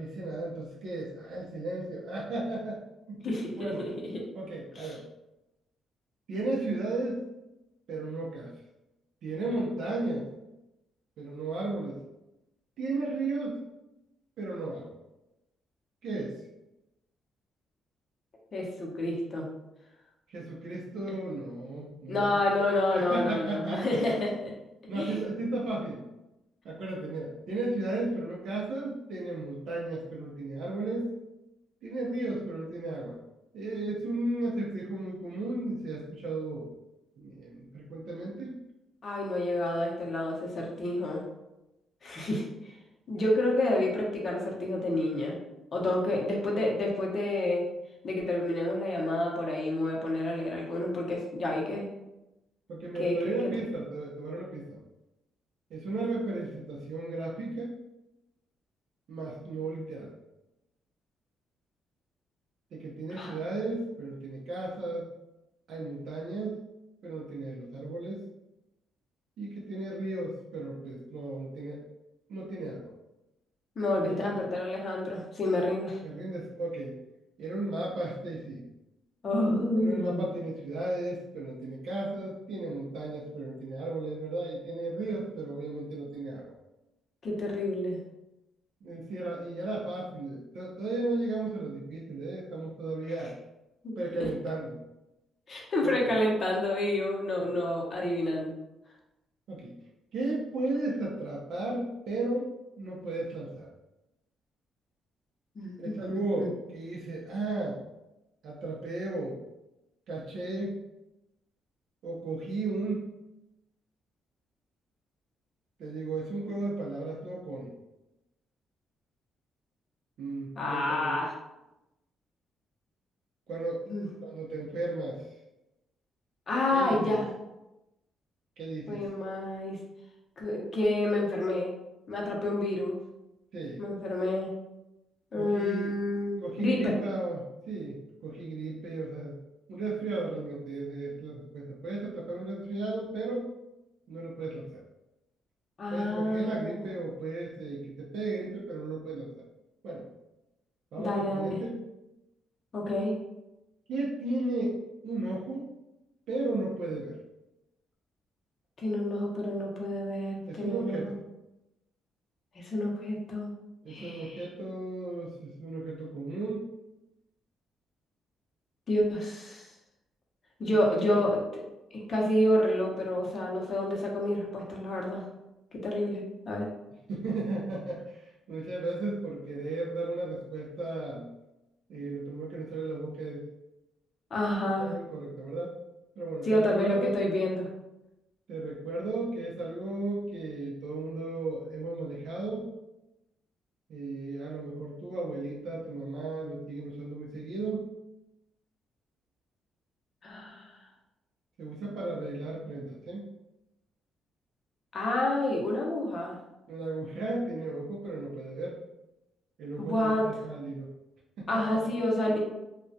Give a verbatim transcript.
Sí, nada, entonces, ¿qué es? Ah, el silencio. Bueno, ok, a ver. Tiene ciudades, pero no casas. Tiene montañas, pero no árboles. Tiene ríos, pero no agua. ¿Qué es? Jesucristo. Jesucristo, no. No, no, no, no, no, no. No, así, así está fácil. Acuérdate, mira. Tiene ciudades, pero no casas. Tiene montañas, pero no tiene árboles. Tiene ríos, pero no tiene agua. Eh, es un acertijo muy común y se ha escuchado eh, frecuentemente. Ay, no he llegado a este lado ese acertijo. Yo creo que debí practicar acertijos de niña. O tengo que, después de, después de, de que terminemos la llamada por ahí, me voy a poner a leer algunos porque ya vi que, Porque me que, doy que, una que- pista, te te voy a dar una pista. Es una representación gráfica, más no literal. De que tiene ciudades, pero no tiene casas. Hay montañas, pero no tiene los árboles. Y que tiene ríos, pero pues no, no tiene, no tiene agua. me volviste a perder, Alejandro. Sí, me rindo. ¿Me entiendes? Ok. Era un mapa, Stacy. En el Oh. mapa tiene ciudades, pero no tiene casas, tiene montañas, pero no tiene árboles, ¿verdad? Y tiene ríos, pero obviamente no tiene agua. Qué terrible. Eh, sí, era- y era fácil. To- Todavía no llegamos a lo difícil, ¿eh? Estamos todavía precalentando. Precalentando y yo no, no adivinando. Ok. ¿Qué puedes atrapar, pero no puedes lanzar? Es algo que dice, ah, atrapé o caché o cogí un, te digo, es un juego de palabras, ¿no? Con mm, medicamentos. Ah. Cuando, cuando te enfermas, ¿qué Ah, dices? ya. ¿Qué dices? Fue más que, que me enfermé. Me atrapé un virus. Sí, Me enfermé. cogí, Mm, cogí gripe. gripa, o- sí, cogí gripe, o sea, un resfriado realmente es, es la respuesta. Puedes atrapar un resfriado, pero no lo puedes lanzar. Puedes coger la Ah, gripe o puedes eh, que te pegue gripe, pero no lo puedes lanzar. Bueno, vamos al dale, dale. siguiente. Ok. ¿Qué tiene un ojo, pero no puede ver? Tiene un ojo, pero no puede ver. Es un Tiene un ojo. objeto. Es un objeto. Es un objeto, es un objeto común. Dios. Yo, yo t- casi digo reloj, pero, o sea, no sé dónde saco mis respuestas, la verdad. Qué terrible. A ver. Muchas veces por querer dar una respuesta, eh, lo primero que nos sale de la boca es es algo Ajá. incorrecto, ¿verdad? Pero bueno, Sí, te o tal vez lo que recuerdo, estoy viendo. te recuerdo que es algo que todo el mundo hemos manejado. Eh, a lo mejor tu abuelita, tu mamá lo siguen usando muy seguido. Se usa para arreglar prendas, ¿eh? Ay, una aguja. Una aguja tiene ojo, pero no puede ver. El ojo no lo What? deja al hilo. Ajá, sí, o sea, ni-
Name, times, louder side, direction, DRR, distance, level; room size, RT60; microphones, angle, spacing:
voice 1, 0.0-2.8 3.1-3.2 3.6-3.9 4.3-5.0 6.3-7.2 7.9-8.5 9.2-10.3 11.2-12.0 12.8-13.6 14.4-15.0 16.0-16.4 20.3-22.4 22.9-24.0 24.9-26.0 26.6-31.1 31.8-33.2 33.5-36.7 37.2-38.6 52.7-54.8 55.7-57.7 59.1-60.1 62.7-65.1 65.7-66.6 67.0-68.2 69.4-71.8 72.3-72.9 74.1-74.4 76.0-77.0 77.4-78.6 79.7-86.5 88.8-93.3 94.0-94.8 95.8-96.1 99.5-99.7 100.1-102.5 102.8-103.7 105.8-107.8 108.4-109.4 110.1-110.8 112.0-113.1 115.8-117.7 120.2-121.2 123.5-123.8 124.2-125.2 126.7-127.2 128.6-129.1 133.5-133.8 135.3-135.9 136.4-139.4 139.7-143.5 144.1-144.8 145.9-149.3 149.8-150.0 150.9-151.8 153.9-155.7 156.3-157.2 160.5-161.2 163.8-166.7 170.7-171.2 177.1-178.2 178.5-181.3 181.9-183.4 184.6-185.7 186.2-187.1 188.5-192.7 193.9-197.9 201.6-203.3 206.7-208.7 209.6-210.9 211.4-211.8, right 2 dB, 70° right, -4 dB, 0.5 m, -35 dB
voice 2, 3.2-4.2 4.7-4.9 18.5-19.5 22.1-24.5 24.9-25.1 39.0-41.2 42.0-42.7 43.1-45.4 45.7-47.6 48.0-51.9 53.0-53.4 63.2-63.3 73.8-76.0 79.2-80.3 87.2-88.0 93.8-94.3 95.5-98.5 105.6-106.5 120.6-121.3 123.9-124.1 126.5-127.3 128.9-129.8 130.4-131.7 132.1-133.0 133.8-134.5 135.3-137.0 145.8-146.8 151.0-151.6 152.7-153.2 158.8-161.1 162.5-163.5 163.9-164.4 168.9-169.7 170.6-171.4 171.9-175.2 175.7-176.7 184.3-184.9 186.4-187.7 200.2-200.7 204.9-206.4 209.8-210.3 211.5-212.4, left 1 dB, 45° left, -2 dB, 0.7 m, -29 dB
2.2 x 2.1 x 2.6 m, 0.95 s
cardioid pair, 90°, 0 cm